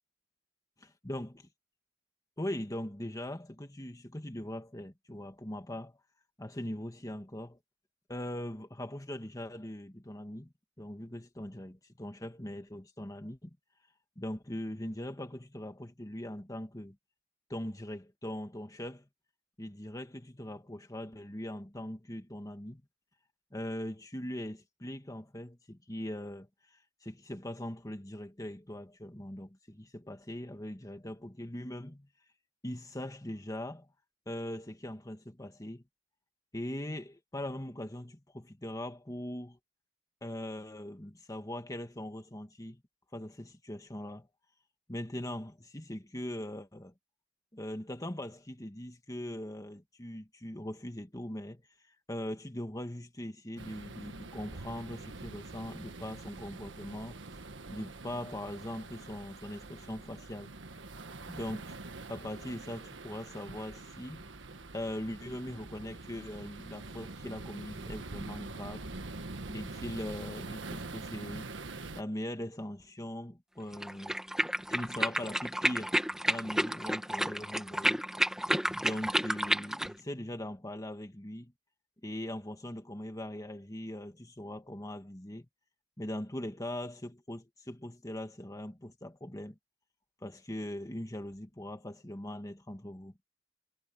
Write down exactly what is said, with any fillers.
Donc, oui, donc déjà, ce que tu, ce que tu devras faire, tu vois, pour ma part, à ce niveau-ci encore, euh, rapproche-toi déjà de, de ton ami. Donc, vu que c'est ton direct, c'est ton chef, mais c'est aussi ton ami. Donc, euh, je ne dirais pas que tu te rapproches de lui en tant que ton direct, ton, ton chef. Je dirais que tu te rapprocheras de lui en tant que ton ami. Euh, tu lui expliques en fait ce qui, euh, ce qui se passe entre le directeur et toi actuellement. Donc, ce qui s'est passé avec le directeur pour que lui-même, il sache déjà euh, ce qui est en train de se passer. Et par la même occasion, tu profiteras pour euh, savoir quel est son ressenti face à cette situation-là. Maintenant, si c'est que euh, euh, ne t'attends pas à ce qu'ils te disent que euh, tu, tu refuses et tout, mais euh, tu devras juste essayer de, de- de comprendre ce qu'il ressent de par son comportement, de par, par exemple, son, son expression faciale. Donc, à partir de ça, tu pourras savoir si euh, lui-même il reconnaît que euh, la faute qu'il a commise est vraiment grave et qu'il euh, il trouve que c'est la meilleure des sanctions, euh, qui ne sera pas la plus pire dans la mesure où on pourrait le renvoyer. Donc, euh, essaie déjà d'en parler avec lui et en fonction de comment il va réagir, euh, tu sauras comment aviser. Mais dans tous les cas, ce, pro- ce poste-là sera un poste à problème parce que une jalousie pourra facilement naître entre vous.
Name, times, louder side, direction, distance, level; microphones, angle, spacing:
voice 1, 2.4-6.0 6.4-7.6 8.1-13.6 14.2-17.0 17.5-19.1 19.6-22.8 23.5-32.1 32.6-33.9 34.3-35.8 36.5-39.6 40.2-42.8 43.1-44.3 44.9-46.9 47.5-57.2 57.7-60.5 61.3-61.8 62.1-64.3 64.7-68.8 69.5-71.5 71.9-74.2 74.7-76.0 76.3-78.0 78.7-81.5 82.0-85.5 86.0-89.6 90.2-93.1, left 1 dB, 20° left, 1.9 m, -41 dB
sound 1, 53.6-72.0, right 2 dB, 85° right, 1.5 m, -45 dB
sound 2, 73.7-79.9, equal, 5° right, 1.5 m, -31 dB
head